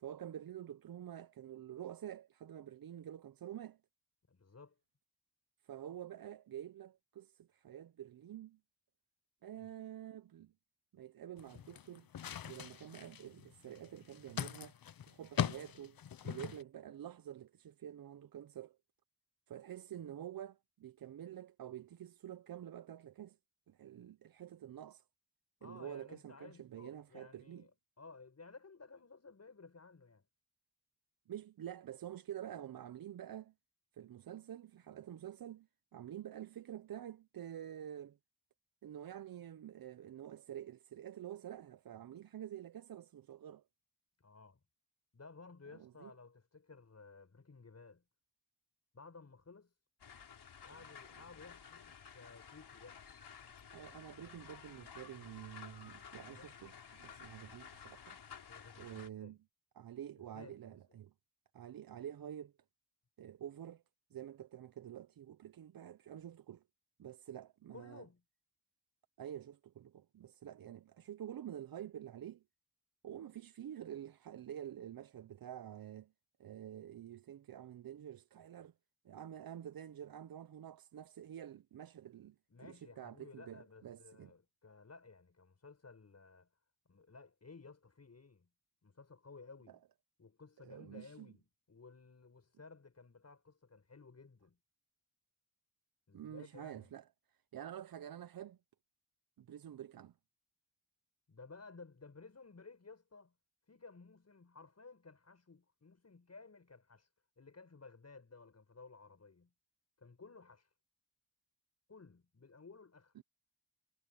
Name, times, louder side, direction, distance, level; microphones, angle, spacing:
voice 1, 0.0-3.8 5.6-8.6 9.4-10.5 10.9-12.1 12.4-14.7 15.1-16.0 16.2-18.8 19.5-23.4 23.7-25.0 25.6-27.7 31.3-33.5 33.9-38.2 38.8-43.6 45.7-46.1 53.7-58.2 58.8-59.4 59.7-61.1 61.5-62.5 63.2-63.8 64.1-66.6 67.0-68.0 69.2-72.4 73.0-76.1 76.4-78.7 79.0-84.3 89.7-89.8 90.6-91.3 96.1-98.6 99.4-100.1 113.2-113.3, right 10 dB, 60° right, 0.7 m, -48 dB
voice 2, 4.3-4.8 9.6-9.7 25.6-27.7 28.0-30.2 44.2-44.6 45.1-48.0 48.9-49.7 50.6-53.0 56.4-56.5 58.5-59.4 60.3-60.6 67.7-68.2 82.5-86.5 86.9-88.5 88.8-89.8 90.2-91.4 91.7-94.6 96.1-96.9 101.3-103.3 103.7-107.1 107.4-109.5 110.0-110.7 111.9-113.1, left 4 dB, 40° left, 7.8 m, -56 dB
sound 1, 11.4-16.6, left 9 dB, 60° left, 0.9 m, -41 dB
sound 2, 50.0-59.1, left 7 dB, 75° left, 5.9 m, -54 dB
cardioid pair, 85°, 39 cm